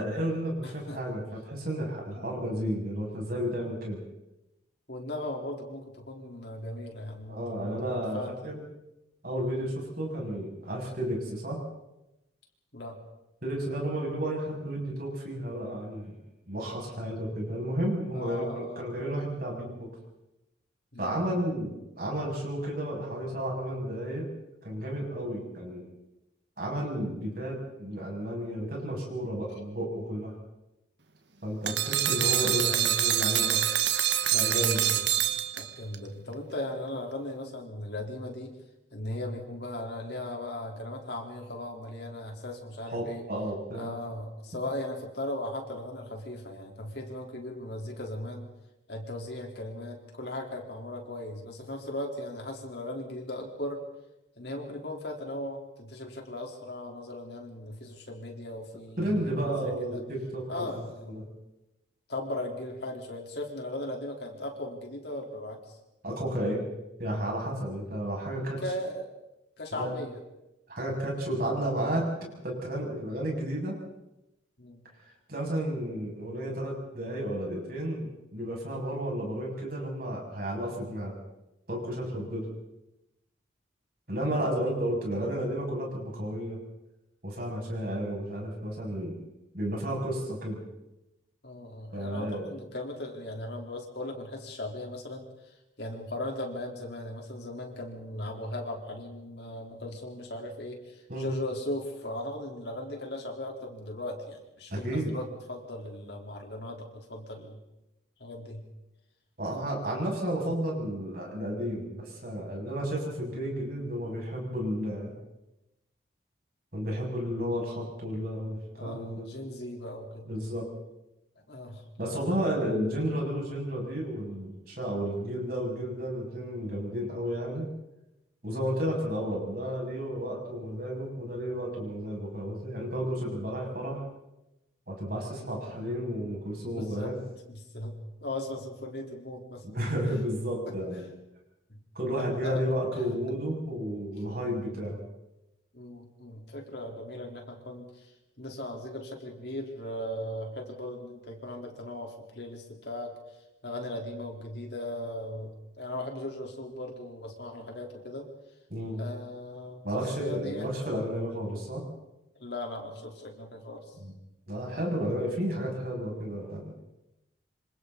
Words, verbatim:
انا مش فاهم حاجه، فتحس ان الحوار لذيذ، اللي هو انت ازاي بتعمل كده. والنغمة برضه ممكن تكون جميلة، يعني اه ممكن يعني تبقى انا تفهم. فاكر اول فيديو شفته كان، عارف تيدكس صح؟ لا. تيدكس ده هما بيجيبوا اي حد ويدي توك فيها بقى عن ملخص حياته وكده. المهم اه هما كانوا اه جايبين واحد بتاع بيت بوك، مم. فعمل عمل شو كده بقى حوالي سبع ثمان دقايق، كان جامد قوي. كان عمل بيتات من ألمانيا، بيتات مشهورة بقى بقه كلها. فأنت تحس إن هو إيه يا ابن اللعيبة، لا جامد. جامد. طب انت يعني انا الاغاني مثلا القديمة دي، ان هي بيكون بقى ليها بقى كلماتها عميقة بقى ومليانة احساس ومش عارف حب ايه. بقى وبتاع. آه سواء يعني في الطرب او حتى الاغاني الخفيفة، يعني كان في اهتمام كبير بالمزيكا زمان، التوزيع، الكلمات، كل حاجة كانت معمولة كويس. بس في نفس الوقت يعني حاسس ان الاغاني الجديدة اكبر، ان هي ممكن يكون فيها تنوع، تنتشر بشكل اسرع نظرا يعني ان في سوشيال ميديا ترند وفي حاجات زي بقى كده. وتيك توك اه والكلام ده. تعبر عن الجيل الحالي شوية. انت شايف ان الاغاني القديمة كانت اقوى من الجديدة ولا العكس؟ أقوى كإيه؟ يعني على حسب أنت لو حاجة ك كاتش. لا، كشعبية. حاجة كاتش وتعلق معاك. أنت بتغني الأغاني الجديدة، مم. تلاقي مثلا أغنية تلات دقايق ولا دقيقتين بيبقى فيها بار ولا بارين كده اللي هما هيعلقوا في دماغك، طب كل شوية ترددوا. إنما لا، زي ما أنت قلت الأغاني القديمة كلها بتبقى قوية وفيها مشاعر ومش عارف مثلا، بيبقى فيها قصة كده. اه يعني اعتقد ان يعني الكلمات، يعني انا بس بقول لك من حيث الشعبية مثلا، يعني مقارنة بأيام زمان، يعني مثلا زمان كان عبد الوهاب، عبد الحليم، آه، أم كلثوم، مش عارف إيه، جورج مم. وسوف. أعتقد إن الأغاني دي كان لها شعبية أكتر من دلوقتي، يعني مش الناس دلوقتي أكيد. بتفضل المهرجانات أو بتفضل الحاجات دي. وع- عن نفسي أنا بفضل القديم، بس اللي أنا شايفه في الجيل الجديد هما بيحبوا ال... بيحبوا اللي هو الخبط والكلام اه ده. جين زي بقى وكده. بالظبط. اه بس والله الجنرا دي والجنرا دي والشعب والجيل ده والجيل ده الاتنين جامدين أوي يعني. وزي ما قلت لك في الأول، ده ليه وقته ومزاجه وده ليه وقته ومزاجه، فاهم قصدي؟ يعني أنت برضه مش هتبقى رايح فرح وهتبقى عايز تسمع عبد الحليم وأم كلثوم، فاهم؟ بالظبط بالظبط. أو أسمع سيمفونية الموت مثلا. بالظبط يعني. كل واحد جه ليه لا. وقته وموده والهايب بتاعه. مم، مم. فكرة جميلة إن إحنا نكون نسمع مزيكا بشكل كبير. آه، حتى برضه إن أنت يكون عندك تنوع في البلاي ليست بتاعك، الأغاني القديمة والجديدة. يعني أنا بحب جورج وسوف برضه وبسمع له حاجات وكده. مم. آه معرفش بس يعني. معرفش في الأغاني خالص صح؟ لا لا ما شفتش أجنبي خالص. لا، حلو الأغاني، في حاجات حلوة كده.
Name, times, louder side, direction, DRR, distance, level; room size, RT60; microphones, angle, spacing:
voice 1, 0.0-4.0 7.3-8.6 9.2-11.6 13.4-16.2 16.5-19.9 21.0-24.3 24.6-25.8 26.6-30.3 31.4-33.6 34.3-34.9 42.9-44.0 59.0-60.7 61.1-61.2 66.0-66.6 67.0-68.6 69.8-69.9 70.7-73.8 75.3-81.2 81.7-82.5 84.1-86.6 87.2-89.2 89.5-90.6 91.9-92.5 101.1-101.3 104.7-105.1 109.4-115.1 116.7-119.2 120.3-120.7 122.0-127.7 128.4-134.0 134.9-137.2 139.6-141.0 141.9-145.0 158.7-159.0 159.8-161.8 164.0-164.1 164.5-166.7, equal, 50° right, -2 dB, 7.4 m, -32 dB
voice 2, 0.6-1.0 4.9-8.5 12.7-13.0 18.1-18.8 20.9-21.2 34.5-38.5 38.9-43.2 43.7-48.5 48.9-53.8 54.4-60.0 60.5-61.1 62.1-65.8 68.4-69.1 69.6-70.2 74.6-74.8 91.4-107.6 108.2-108.7 118.8-120.3 121.5-122.4 128.5-128.7 136.7-137.1 137.5-139.6 140.7-140.8 141.7-141.8 142.1-142.6 145.7-153.1 153.6-158.3 159.0-160.7 162.4-164.0, left 1 dB, 60° left, 1 dB, 4.1 m, -38 dB
sound 1, 31.7-36.0, right 11 dB, 70° right, 1.4 m, -26 dB
27.0 x 26.5 x 4.2 m, 0.91 s
head